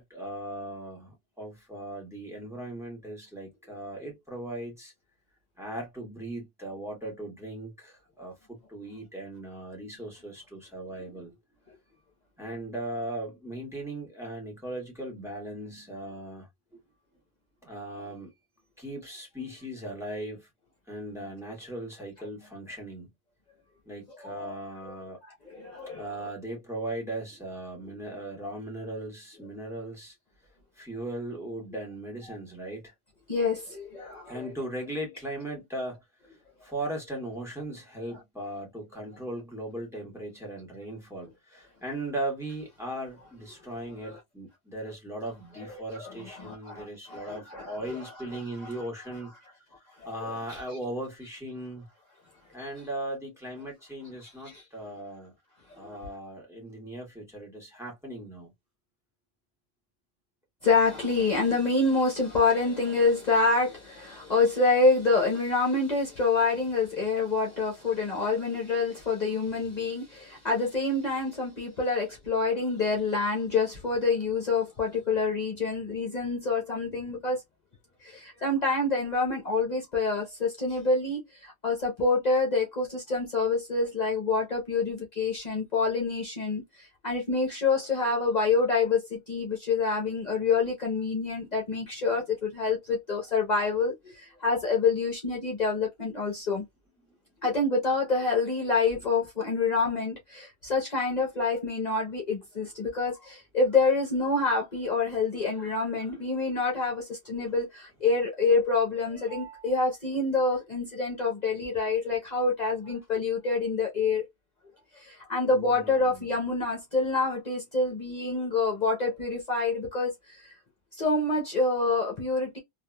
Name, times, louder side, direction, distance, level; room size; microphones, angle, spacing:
voice 1, 0.0-4.9 5.6-11.4 12.4-16.8 17.6-18.3 18.8-20.5 20.9-23.1 23.8-25.2 25.8-30.2 30.7-32.9 34.3-36.0 36.3-49.3 50.0-51.8 52.5-55.3 55.7-58.5 97.1-97.2 115.4-116.4, right 1 dB, 5° right, 1.6 m, -38 dB
voice 2, 24.2-24.5 25.4-26.1 33.3-34.5 44.0-44.2 45.9-47.7 50.0-50.6 52.6-52.7 54.2-54.6 55.7-55.9 60.6-77.4 78.0-96.6 97.4-114.2 114.9-120.5 120.9-122.6, left 3 dB, 45° left, 1.0 m, -27 dB
3.3 x 2.5 x 2.2 m
omnidirectional pair, 1.0 m